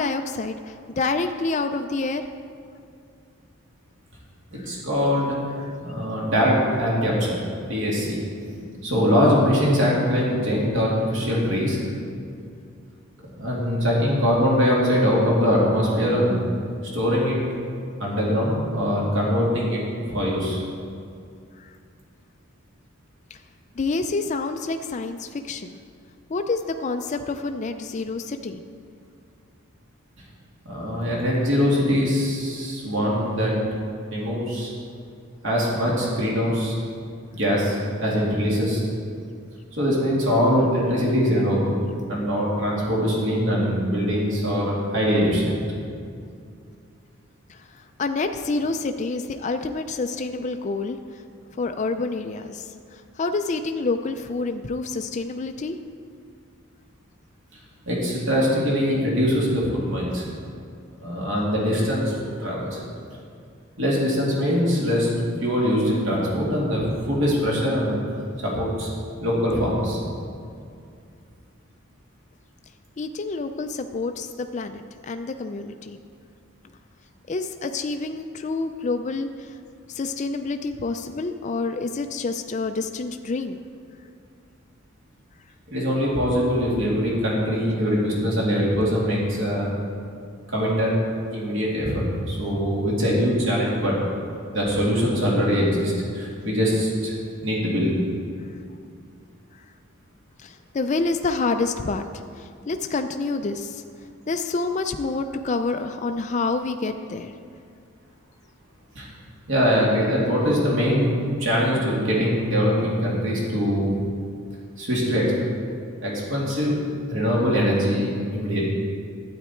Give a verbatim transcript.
dioxide directly out of the air? It's called uh, direct air capture (D S C). So large machines act like giant artificial trees and sucking carbon dioxide out of the atmosphere and storing it underground or converting it for use. D A C sounds like science fiction. What is the concept of a net zero city? Uh, a net zero city is one that removes as much greenhouse gas as it releases. So this means all electricity is renewable and all transport is clean and buildings are highly efficient. A net zero city is the ultimate sustainable goal for urban areas. How does eating local food improve sustainability? It drastically reduces the food miles uh, and the distance travels. Less distance means less fuel used in transport, and the food is fresher and supports local farmers. Eating local supports the planet and the community. Is achieving true global sustainability possible, or is it just a distant dream? It is only possible if every country, every business, and every person makes a committed immediate effort. So it's a huge challenge, but the solutions already exist. We just need to build. The will is the hardest part. Let's continue this. There's so much more to cover on how we get there. Yeah, I agree that what is the main challenge to getting developing countries to switch to ex- expensive renewable energy immediately?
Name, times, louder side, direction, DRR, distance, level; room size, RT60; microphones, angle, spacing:
voice 1, 0.0-2.2 4.6-4.7 21.6-21.7 23.8-25.8 26.3-28.6 47.5-47.6 48.0-51.0 51.6-52.7 53.2-55.8 73.0-76.0 77.3-79.5 79.9-83.6 100.4-102.0 102.4-103.8 104.3-107.3, left 3 dB, 35° left, 6 dB, 0.4 m, -28 dB
voice 2, 4.5-5.4 5.8-7.3 7.6-11.8 13.4-16.4 16.9-17.4 18.0-19.8 20.1-20.6 30.6-33.5 34.1-34.7 35.4-36.8 37.3-38.8 39.8-41.8 42.1-45.6 57.9-60.3 61.0-62.8 63.8-65.1 65.4-67.9 68.4-68.9 69.2-70.0 85.7-89.7 90.5-90.9 91.3-94.0 94.5-97.1 97.4-97.9 108.9-109.1 109.5-111.1 111.4-113.9 114.8-115.2 116.0-116.8 117.1-118.7, equal, 60° right, -5 dB, 2.8 m, -22 dB
12.0 x 8.8 x 4.4 m, 2.4 s
head